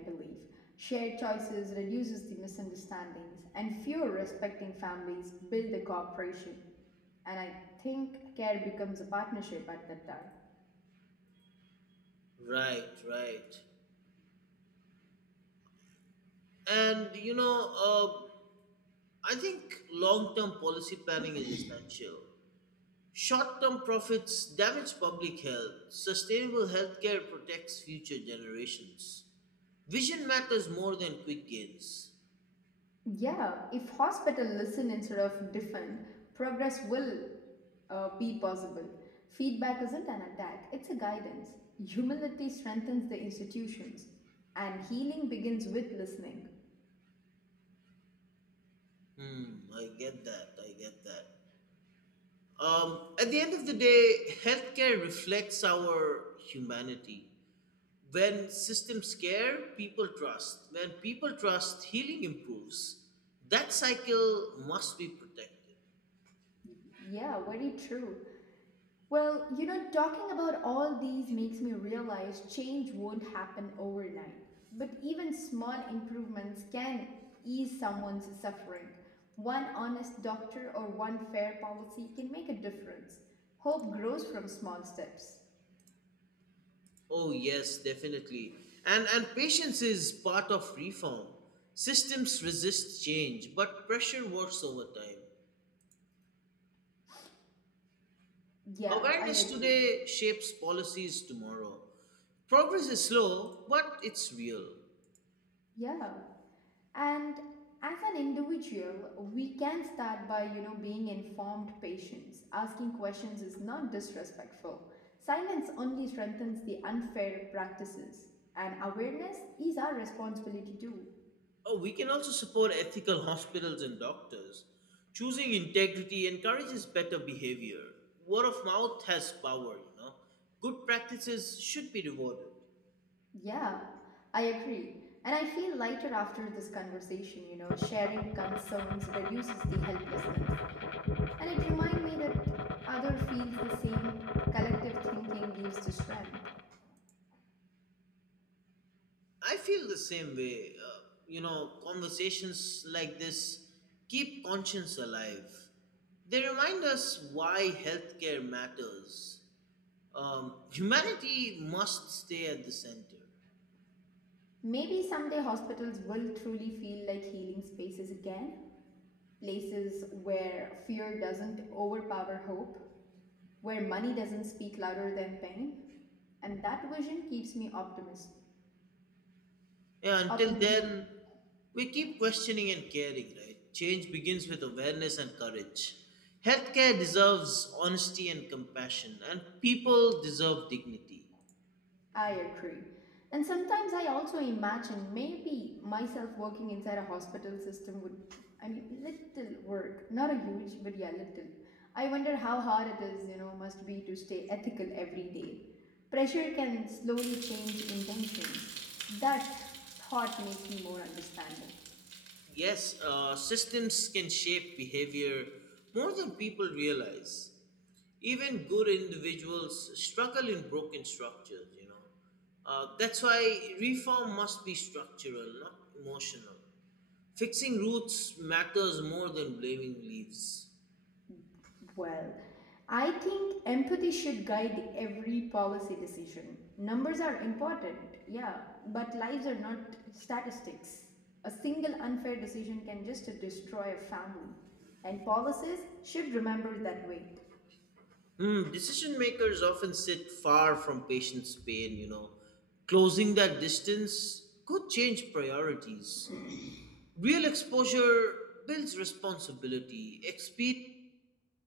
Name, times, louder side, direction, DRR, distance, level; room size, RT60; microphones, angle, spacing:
voice 1, 0.0-6.6 7.2-7.5 7.8-10.3 21.4-21.7 33.1-37.3 37.9-38.9 39.3-41.4 41.8-44.0 44.5-46.4 66.6-68.2 69.1-74.4 74.7-77.0 77.4-78.9 79.4-83.0 83.6-85.3 97.1-97.3 98.6-99.7 105.8-106.2 106.9-107.4 107.8-114.8 115.3-118.1 118.5-121.0 133.3-133.8 134.3-134.9 135.2-140.5 141.4-142.4 142.9-144.2 144.5-146.4 164.6-168.6 169.4-172.7 173.6-175.8 176.4-178.2 180.3-180.7 192.1-192.8 193.3-198.1 198.6-201.5 201.8-205.6 206.1-208.7 209.1-209.7 210.0-211.7 231.3-231.4 231.8-239.8 240.1-241.0 241.4-244.5 245.0-247.3 256.2-256.9, left 1 dB, 20° left, 0 dB, 3.0 m, -37 dB
voice 2, 12.4-13.6 16.7-18.2 19.2-22.2 23.2-29.2 29.9-32.1 49.2-51.2 52.6-57.2 58.1-62.9 63.5-65.1 65.4-65.5 66.9-67.1 87.1-91.3 91.8-95.2 98.9-101.8 102.5-104.7 121.6-124.6 125.1-127.9 128.2-130.1 130.6-132.5 149.4-151.0 151.3-153.6 154.1-155.6 156.3-159.4 160.1-163.0 180.0-181.1 181.7-185.9 186.4-191.2 212.5-215.5 215.9-217.5 218.2-222.0 222.6-226.6 227.4-230.6 248.4-252.3 252.9-254.4 254.7-256.3 257.2-258.4 258.7-260.7, right 3 dB, 50° right, 10 dB, 1.1 m, -33 dB
sound 1, 137.7-146.6, left 3 dB, 75° left, 0.9 m, -36 dB
sound 2, 207.2-215.5 215.8-216.2 216.7-216.8, right 6 dB, 80° right, 4.6 m, -47 dB
26.0 x 25.0 x 4.0 m, 1.1 s
head